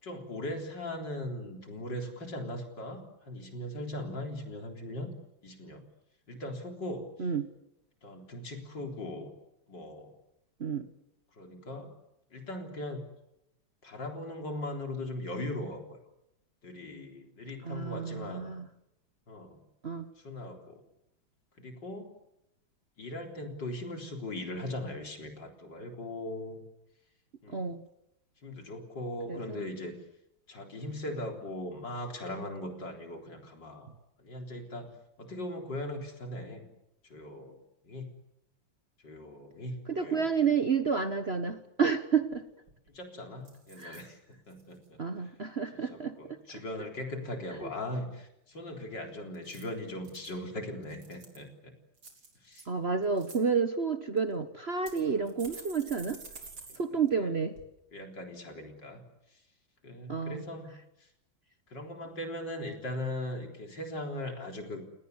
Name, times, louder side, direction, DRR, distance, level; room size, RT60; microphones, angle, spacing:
voice 1, 0.0-5.1 5.4-5.8 6.3-7.3 8.0-9.3 9.7-10.1 11.3-11.9 12.3-13.0 13.8-16.0 16.6-18.5 19.3-19.6 20.2-20.8 21.6-22.1 23.0-26.6 27.4-27.8 28.4-30.0 30.5-33.9 34.2-34.9 35.2-36.7 37.0-37.6 37.8-38.1 39.0-40.3 42.9-45.3 45.7-51.7 52.4-52.7 55.0-55.4 56.7-56.8 57.1-57.3 57.9-59.4 59.8-60.7 61.0-61.1 61.7-64.9, left 1 dB, 60° left, 3 dB, 4.4 m, -39 dB
voice 2, 17.6-18.7 19.8-20.0 27.5-27.8 29.3-29.6 39.9-42.4 43.8-44.0 45.0-46.1 52.7-56.2 56.8-57.5 60.1-60.4, right 5 dB, 40° right, 9 dB, 1.2 m, -30 dB
sound 1, 42.3-42.4 42.7-43.0 43.4-44.0 44.5-44.9 49.3-50.3 50.8-51.5 52.0-52.6 53.0-53.4 54.2-54.3 54.9-56.8 57.1-57.2 57.5-57.6, right 4 dB, 80° right, 4.7 m, -49 dB
30.0 x 19.5 x 8.1 m, 0.84 s
omnidirectional pair, 2.1 m